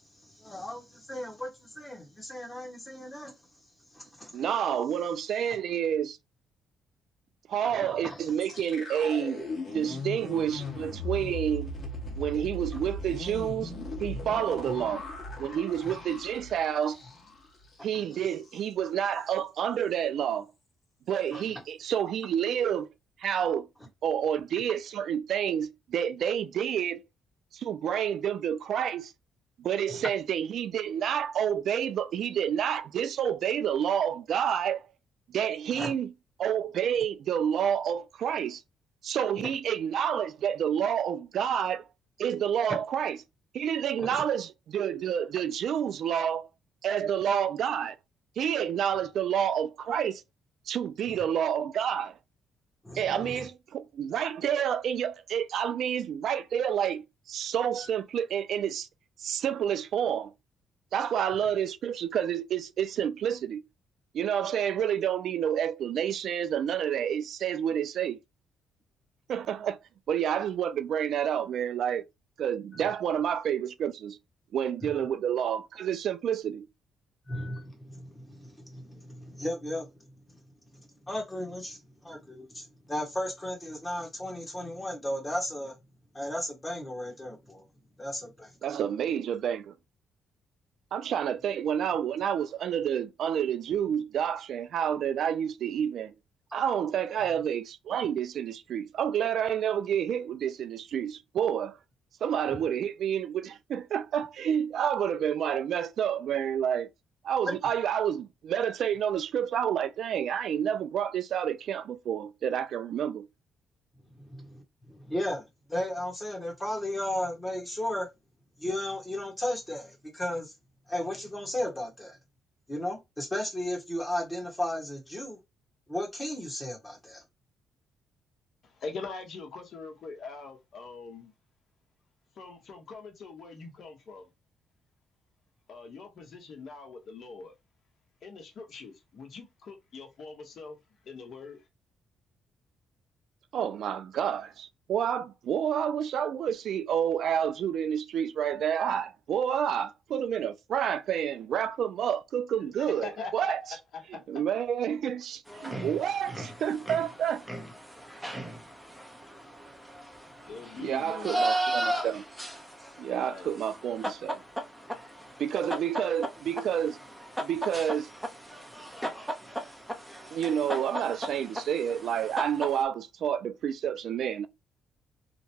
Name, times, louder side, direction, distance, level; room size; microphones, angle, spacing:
voice 1, 0.4-3.3 3.9-4.3 7.8-8.2 15.9-16.0 21.3-21.4 35.7-35.9 44.1-44.2 52.8-53.4 72.7-72.8 77.3-79.9 81.1-81.8 82.0-85.7 86.1-87.6 88.0-88.5 107.5-107.6 114.3-114.6 114.9-115.4 115.7-118.1 118.6-120.5 120.9-122.2 122.7-125.4 125.9-127.2, left 1 dB, 15° left, 1.1 m, -35 dB
voice 2, 4.3-6.2 7.5-9.4 9.7-11.7 12.2-13.7 14.0-15.0 15.4-17.0 17.8-20.5 21.1-22.9 23.2-23.7 24.0-27.0 27.5-29.1 29.6-34.9 35.3-36.1 36.4-38.6 39.0-41.8 42.2-43.2 43.5-46.5 46.8-48.0 48.4-50.2 50.7-52.2 52.9-58.9 59.2-60.3 60.9-63.6 64.1-68.2 69.3-69.8 70.1-72.0 72.4-74.2 74.5-76.7 88.6-89.7 90.9-96.1 96.5-101.8 102.2-106.9 107.2-113.3 143.5-153.6 154.3-157.4 160.8-162.2 163.0-164.4 165.4-167.0 167.4-168.1 170.3-174.5, right 9 dB, 70° right, 0.3 m, -29 dB
sound 1, 8.4-17.4 17.7-17.9 18.3-18.6, left 2 dB, 40° left, 1.3 m, -38 dB
voice 3, 128.6-131.3 132.3-134.3 135.7-137.5 138.2-140.8 141.0-141.6 152.8-154.2 160.5-161.4 163.2-163.5, left 4 dB, 60° left, 1.0 m, -42 dB
sound 2, 155.5-172.8, right 1 dB, 5° right, 0.7 m, -36 dB
2.9 x 2.2 x 2.7 m
cardioid pair, 90°, 0 cm